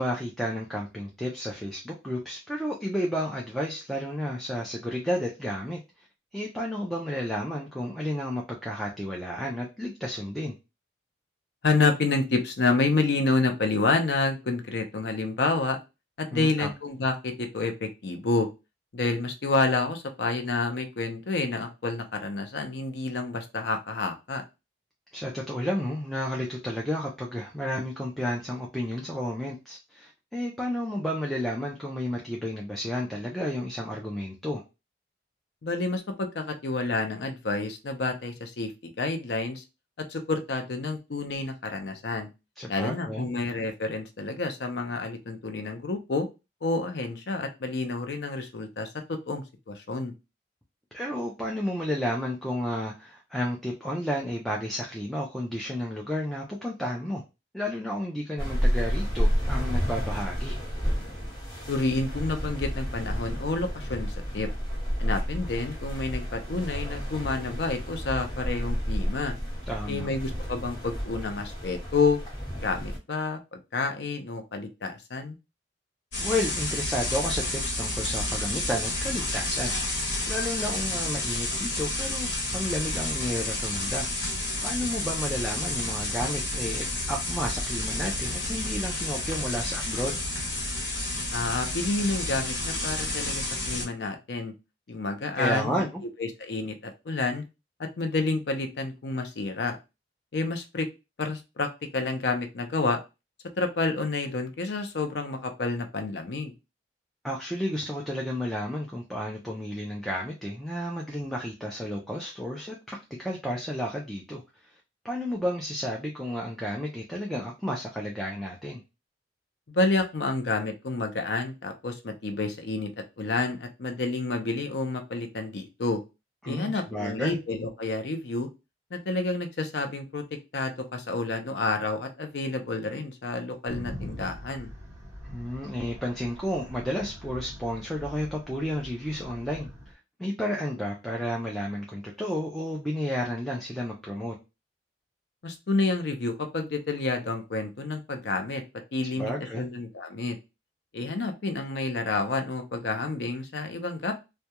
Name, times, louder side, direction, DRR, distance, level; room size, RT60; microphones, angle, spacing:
voice 1, 0.0-6.1 6.3-10.5 16.3-16.7 25.1-34.6 42.6-43.3 50.9-57.2 57.5-60.6 69.7-70.1 76.2-79.7 80.3-84.1 84.6-90.2 95.4-96.0 107.2-114.4 115.0-118.8 126.4-127.4 135.3-144.3 149.2-149.7, equal, ahead, -2 dB, 0.4 m, -32 dB
voice 2, 11.6-15.8 16.2-18.5 18.9-24.4 35.6-39.6 40.1-42.3 42.7-46.3 46.6-50.1 61.7-64.5 65.0-69.4 69.9-72.2 72.6-75.4 91.3-94.5 94.9-95.8 96.2-97.4 97.8-99.8 100.3-100.9 101.2-103.0 103.6-106.5 119.7-122.9 123.2-126.0 126.4-128.5 128.9-130.2 130.5-134.7 145.4-148.6 148.9-150.4 150.9-154.1, left 3 dB, 65° left, 6 dB, 0.5 m, -29 dB
sound 1, 58.4-73.0, equal, 25° left, 1.3 m, -30 dB
sound 2, 76.1-93.8, left 2 dB, 85° left, 1.1 m, -30 dB
sound 3, 133.7-139.9, equal, 15° right, 0.9 m, -43 dB
2.3 x 2.2 x 2.8 m, 0.26 s
head